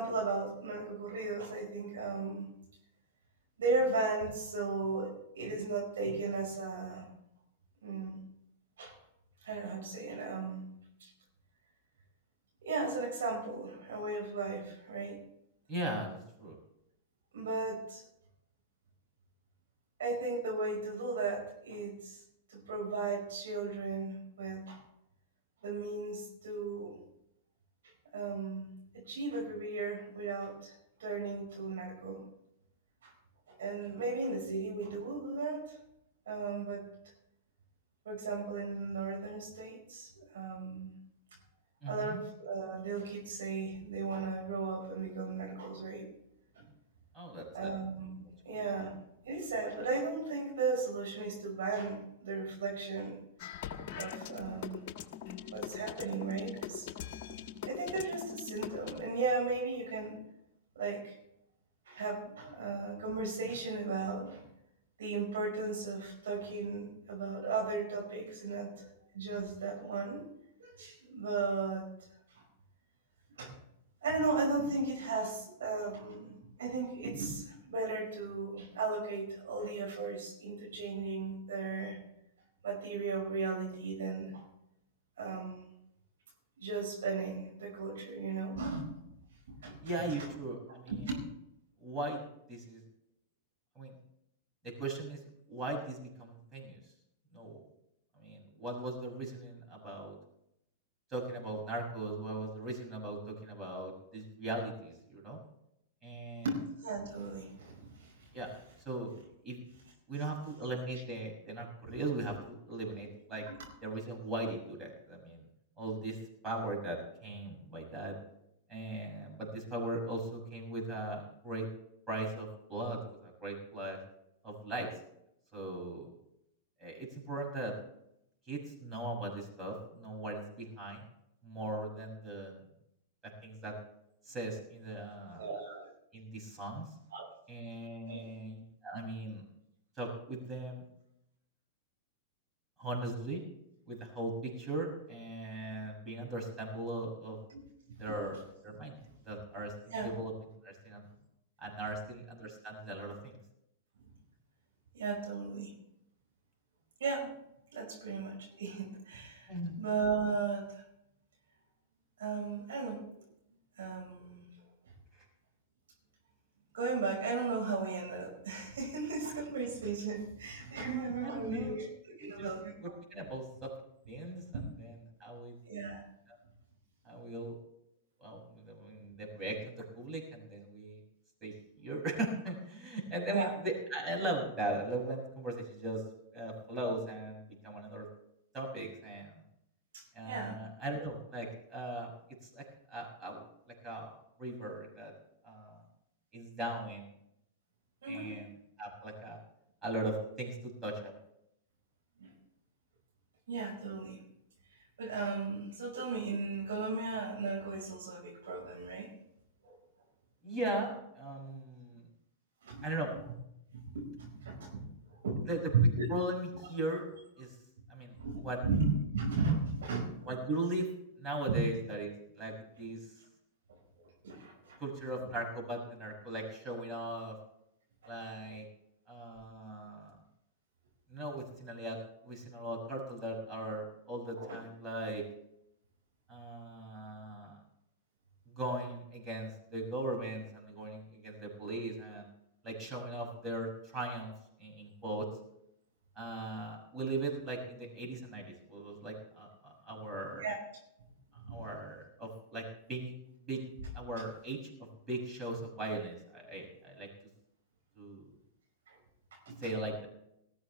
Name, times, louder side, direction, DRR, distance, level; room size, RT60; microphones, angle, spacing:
voice 1, 0.0-2.5 3.6-7.1 7.8-8.2 8.8-8.9 9.4-10.7 11.0-11.1 12.6-15.2 17.3-18.0 20.0-22.2 22.5-24.8 25.6-26.9 28.1-30.7 31.0-32.3 33.0-33.1 33.5-35.8 36.3-36.8 38.1-40.9 41.9-46.1 46.6-46.7 47.5-49.0 49.2-53.2 53.9-54.8 55.5-56.9 57.7-60.2 60.8-61.2 61.9-64.4 65.0-68.9 69.1-70.2 70.6-71.9 72.4-72.5 73.4-73.5 74.0-82.0 82.6-84.4 85.2-85.7 86.6-89.1 89.5-90.3 90.9-91.0 106.4-106.6 106.8-108.3 113.5-113.6 135.4-135.9 137.1-137.3 138.1-138.3 147.5-147.6 149.9-150.1 154.9-155.7 157.0-157.3 157.7-159.5 159.8-160.8 162.2-163.0 163.8-164.5 166.7-171.9 172.2-172.7 175.7-176.0 183.3-183.5 189.9-190.6 198.0-198.4 202.2-202.3 203.5-204.2 205.0-209.1 209.6-209.7 212.6-212.8 213.7-215.4 215.7-216.0 218.2-220.3 221.5-221.6 224.2-224.8 228.0-228.1 234.4-234.5 250.4-250.6 251.4-251.6 258.9-259.0 259.5-259.6, right 4 dB, 70° right, 0 dB, 5.2 m, -36 dB
voice 2, 15.7-16.6 41.8-42.2 47.1-47.7 48.5-48.6 89.8-91.0 91.8-92.2 92.5-92.8 93.7-93.9 94.6-96.8 97.3-97.6 98.2-100.2 101.1-105.4 106.0-106.5 108.3-108.5 108.8-109.1 109.4-109.6 110.1-113.4 113.8-115.4 115.8-118.1 118.7-121.7 122.1-124.0 124.4-124.9 125.5-126.1 126.8-127.7 128.5-131.0 131.4-132.6 133.4-133.7 134.3-135.4 136.1-136.9 137.5-139.4 140.0-140.8 142.8-143.4 143.9-147.4 148.0-149.0 149.2-150.3 150.6-151.1 151.6-153.4 159.5-159.8 170.8-171.8 172.2-172.5 172.8-173.7 174.1-175.6 177.0-177.6 178.2-181.0 181.4-186.0 186.3-188.1 188.5-189.4 190.1-192.1 192.5-195.1 195.4-195.8 196.3-197.1 198.1-198.5 198.8-199.4 199.8-201.1 210.4-212.1 212.8-213.1 215.5-217.1 217.4-217.6 217.9-218.2 218.4-218.6 220.3-220.9 221.2-223.1 224.8-227.3 228.1-228.6 229.1-230.2 231.1-232.0 232.2-235.2 236.3-237.6 238.5-242.3 242.6-244.3 244.6-245.3 246.2-250.4 251.5-253.1 253.4-253.6 253.9-254.7 255.1-257.1 258.0-258.2 259.6-260.1, right 1 dB, 20° right, 0 dB, 6.7 m, -39 dB
sound 1, 53.4-59.0, left 9 dB, 50° left, 1.5 m, -42 dB
19.5 x 14.5 x 3.4 m, 0.77 s
figure-of-eight pair, 100°, 0 cm